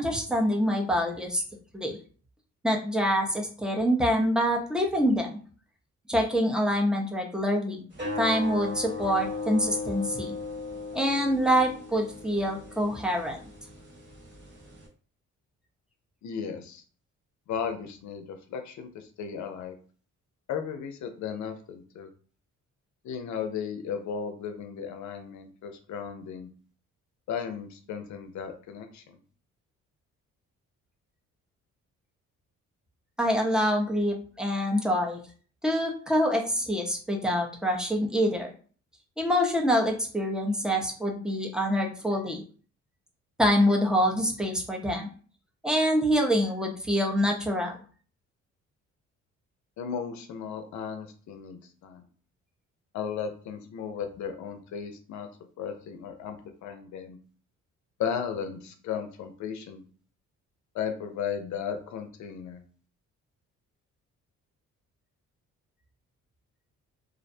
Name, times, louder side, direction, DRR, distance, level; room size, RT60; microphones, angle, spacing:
voice 1, 0.0-1.4 1.7-2.0 2.6-5.3 6.1-7.8 8.2-10.3 10.9-13.4 33.2-35.2 35.6-38.5 39.2-42.4 43.4-45.1 45.6-47.8, equal, 5° right, 1 dB, 0.6 m, -25 dB
sound 1, 7.9-14.9, left 3 dB, 35° right, 1.1 m, -37 dB
voice 2, 16.2-16.8 17.5-19.8 20.5-22.1 23.0-26.5 27.3-29.2 49.8-52.0 52.9-55.3 55.6-56.4 56.6-57.2 58.0-59.8 60.7-62.6, left 7 dB, 70° left, 7 dB, 0.6 m, -35 dB
2.5 x 2.1 x 2.6 m, 0.42 s
cardioid pair, 90°, 30 cm